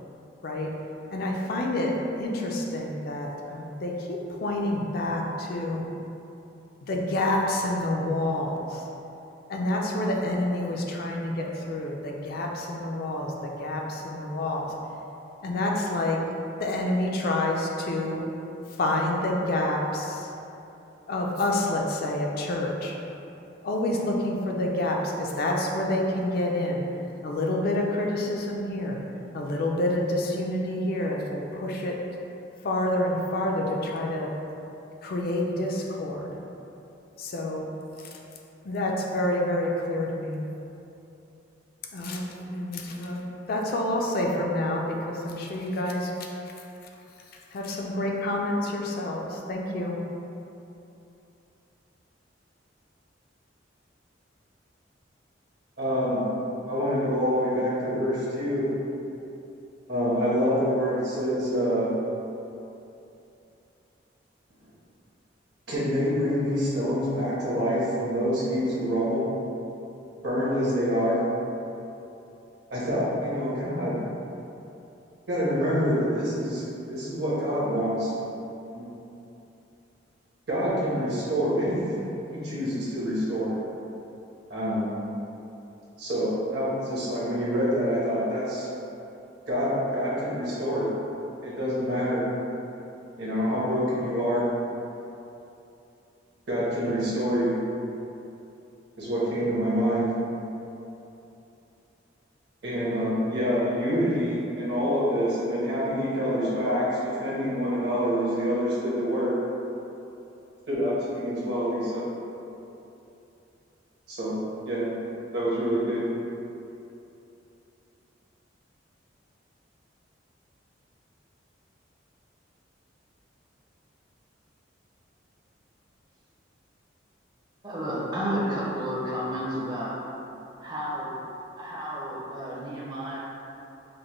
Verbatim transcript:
right? And I find it interesting that they keep pointing back to the gaps in the walls. And that's where the enemy was trying to get through, the gaps in the walls, the gaps in the walls. And that's like the enemy tries to find the gaps of us, let's say, of church. Always looking for the gaps, because that's where they can get in. A little bit of criticism here, a little bit of disunity here, push it farther and farther to try to create discord. So that's very, very clear to me. Um, and, uh, that's all I'll say for now, because I'm sure you guys have some great comments yourselves. Thank you. Um, I want to go all the way back to verse two. Um, I love the word it says, uh, can they bring these stones back to life from those heaps of rubble, burned as they are? I thought, you know, God, you gotta remember that this is this is what God wants. God can restore anything He chooses to restore. Um, So that was just like when you read that, I thought that's God. God can restore it. It doesn't matter, you know, how broken you are. God can restore you. Is what came to my mind. And um, yeah, the unity in all of this, and having each other's backs, defending one another as the others did the work, stood out to me as well, Lisa. So yeah, that was really good. I have a, I have a couple of comments about how how uh, Nehemiah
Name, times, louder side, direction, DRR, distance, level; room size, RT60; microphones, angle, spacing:
voice 1, 0.4-0.7 1.1-5.9 6.9-8.9 9.5-14.7 15.4-16.2 16.6-18.2 18.8-20.3 21.1-23.0 23.6-26.8 27.2-29.0 29.3-32.0 32.6-34.3 35.0-36.4 37.2-37.7 38.0-38.2 38.6-40.5 41.9-46.3 47.5-50.0, left 1 dB, 50° left, 0 dB, 0.4 m, -28 dB
voice 2, 55.8-56.2 56.7-58.7 59.9-61.9 65.7-69.2 70.2-71.2 72.7-74.1 75.3-76.6 76.9-78.1 78.7-78.9 80.5-83.6 84.5-84.9 86.0-88.7 89.5-90.9 91.4-92.2 93.2-94.5 96.5-97.5 99.0-100.1 102.6-109.3 110.7-112.0 114.1-114.4 114.6-114.8 115.3-116.0, equal, 60° right, -8 dB, 1.1 m, -26 dB
voice 3, 127.6-130.0 130.6-131.1 131.6-133.2, equal, 25° right, -7 dB, 0.6 m, -31 dB
5.0 x 2.1 x 3.0 m, 2.9 s
head